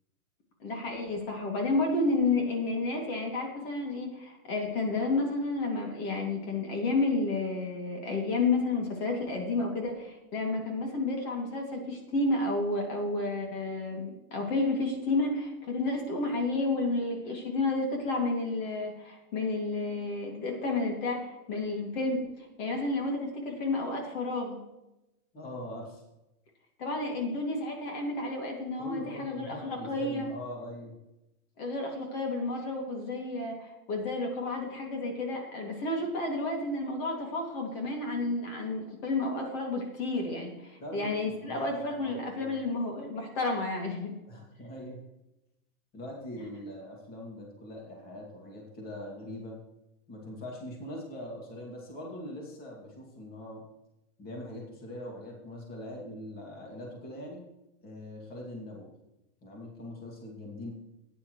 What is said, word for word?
ده حقيقي صح. وبعدين برضو ان ان إن الناس، يعني انت عارف مثلا ايه، آه، كان زمان مثلا لما يعني كان ايام ال آه، ايام مثلا المسلسلات القديمه وكده، لما كان مثلا بيطلع مسلسل فيه شتيمه او او آه، او فيلم فيه شتيمه، كانت الناس تقوم عليه والشتيمه دي تطلع من ال من ال تتقطع من البتاع، من الفيلم. يعني مثلا لو انت تفتكر فيلم اوقات فراغ، اه عارف. طبعا الدنيا ساعتها قامت عليه وقالت ان هو كله دي حاجه كان غير ضحك الفيلم، اخلاقيه، اه ايوه. غير اخلاقيه بالمره، وازاي وازاي الرقابه عدت حاجه زي كده. بس انا بشوف بقى دلوقتي ان الموضوع تفاقم كمان عن عن فيلم اوقات فراغ بكتير يعني. لا يعني دلوقتي يصير اوقات فراغ من اه الافلام المه- المحترمه يعني. ايوه. دلوقتي الافلام بقت كلها ايحاءات وحاجات كده غريبه، ما تنفعش، مش مناسبه اسريا. بس برضو اللي لسه بشوف ان هو بيعمل حاجات اسريه وحاجات مناسبه للع- للعائلات وكده يعني. آه، خالد النبوي كان عامل كام مسلسل جامدين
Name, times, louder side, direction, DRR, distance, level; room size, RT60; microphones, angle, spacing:
voice 1, 0.6-24.6 26.8-30.3 31.6-44.1, left 2 dB, 40° left, 1 dB, 2.6 m, -31 dB
voice 2, 25.3-26.0 28.8-30.9 40.8-42.6 44.3-45.0 45.9-49.6 50.1-53.6 54.2-57.4 57.8-58.9 59.4-60.7, left 1 dB, 20° left, -1 dB, 2.5 m, -42 dB
15.0 x 10.0 x 3.2 m, 0.94 s
supercardioid pair, 155°, 43 cm